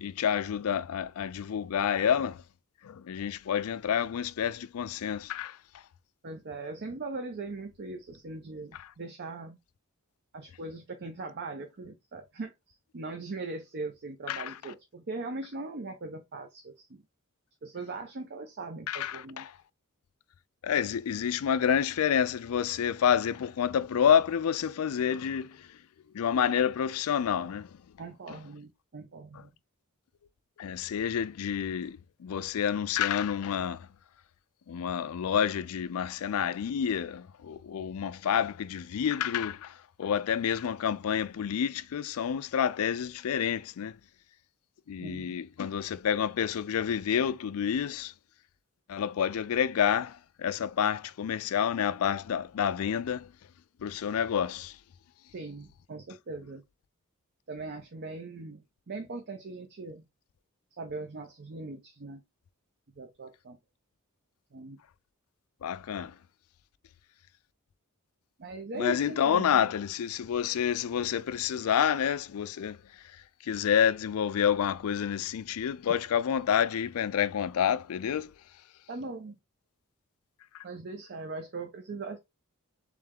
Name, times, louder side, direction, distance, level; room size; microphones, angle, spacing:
voice 1, 0.0-2.4 2.8-5.6 14.3-14.5 18.9-19.4 20.6-25.6 26.1-27.7 30.6-33.9 34.7-44.0 44.9-48.1 48.9-53.3 53.8-54.8 65.6-66.1 68.8-72.8 73.4-78.3, left 8 dB, 70° left, 0.4 m, -29 dB
voice 2, 6.2-9.6 10.3-17.0 17.6-19.5 28.0-29.5 45.0-45.4 55.3-56.6 57.5-60.0 60.8-62.2 63.0-63.6 64.5-64.8 68.4-69.7 78.9-79.4 80.6-82.2, right 3 dB, 50° right, 0.6 m, -40 dB
3.4 x 3.2 x 3.4 m
head